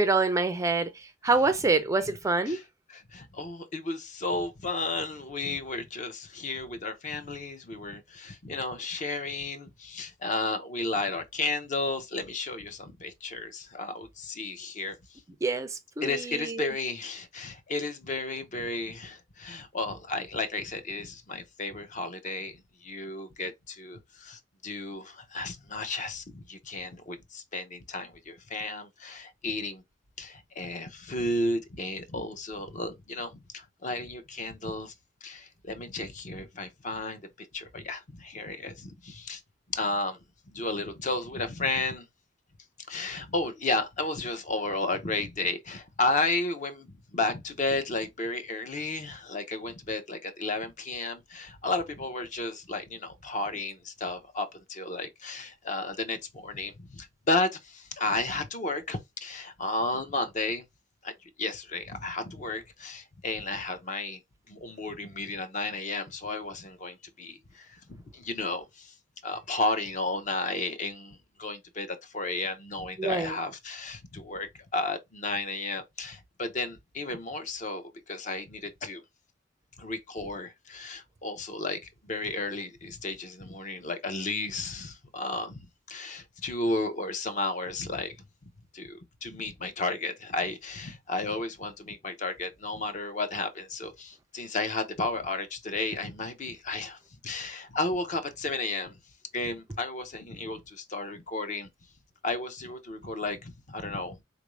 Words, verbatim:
it all in my head. How was it? Was it fun? Oh, it was so fun. We were just here with our families. We were, you know, sharing. Uh, we light our candles. Let me show you some pictures. Uh, let's see here. Yes, It is. It is please. very. It is very very. Well, I like I said, it is my favorite holiday. You get to do as much as you can with spending time with your fam, eating uh, food, and also uh, you know lighting your candles. Let me check here if I find the picture. Oh yeah, here it is. Um, do a little toast with a friend. Oh yeah, that was just overall a great day. I went back to bed like very early. Like I went to bed like at eleven p m. A lot of people were just like you know partying stuff up until like uh, the next morning. But I had to work on Monday. uh, Yesterday I had to work, and I had my morning meeting at nine a m. So I wasn't going to be you know uh, partying all night and going to bed at four a m knowing that I Right. have to work at nine a m. But then even more so because I needed to record also like very early stages in the morning, like at least um, two or, or some hours, like to to meet my target. I I always want to meet my target no matter what happens. So since I had the power outage today, I might be I I woke up at seven a m and I wasn't able to start recording. I was able to record like I don't know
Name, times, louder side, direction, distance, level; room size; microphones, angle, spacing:
voice 1, 0.0-2.6 15.4-16.7 73.0-73.3, right 3 dB, 15° right, 0.3 m, -26 dB
voice 2, 2.9-15.2 16.0-29.8 30.2-34.9 35.2-37.3 37.5-39.4 39.7-40.2 40.5-42.0 42.9-60.6 61.0-61.1 61.4-64.2 64.5-68.9 69.2-79.0 79.8-85.6 85.9-88.2 88.4-99.0 99.3-101.7 102.2-104.2, left 2 dB, 40° left, 0.6 m, -33 dB
3.8 x 2.5 x 3.0 m
head